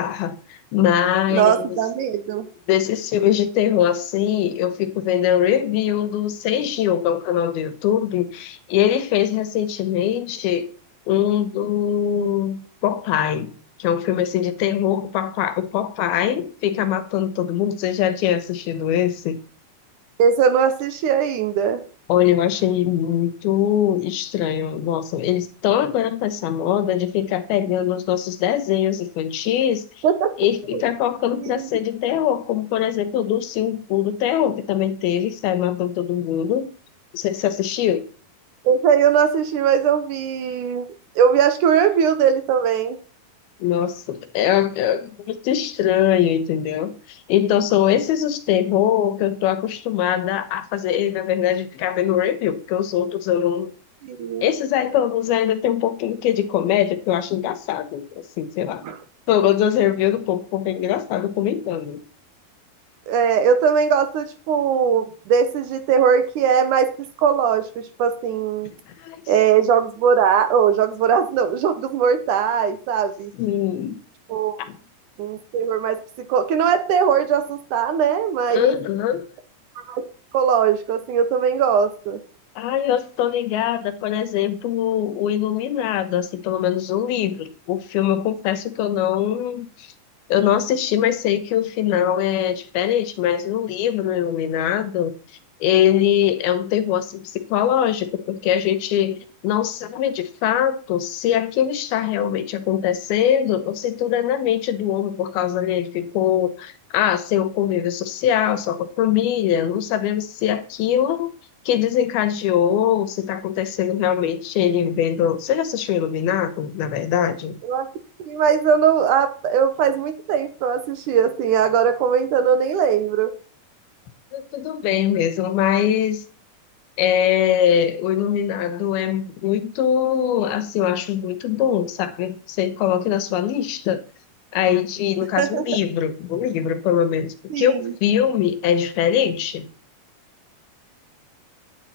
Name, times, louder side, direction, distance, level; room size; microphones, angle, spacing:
voice 1, 0.0-1.7 2.7-10.7 11.1-13.5 13.8-19.4 22.1-29.8 30.4-36.7 37.1-38.1 43.6-53.7 54.4-58.8 59.3-62.0 68.9-69.2 73.4-74.0 74.6-74.7 78.5-79.2 82.6-89.9 90.3-95.1 95.6-99.2 99.4-111.3 111.7-117.6 124.3-126.2 127.0-134.0 134.5-139.7, left 10 dB, 85° left, 3.0 m, -22 dB
voice 2, 1.3-2.5 20.2-21.8 30.0-30.3 30.7-30.8 31.3-31.6 38.6-40.9 41.2-43.0 54.1-54.5 58.8-59.0 63.1-66.9 67.2-68.7 69.3-73.3 74.3-74.6 75.2-76.0 76.3-78.8 79.8-80.0 80.3-82.2 117.6-117.9 118.2-123.3 135.4-135.8 137.5-137.9, right 7 dB, 70° right, 2.1 m, -20 dB
9.8 x 9.7 x 4.3 m
omnidirectional pair, 4.3 m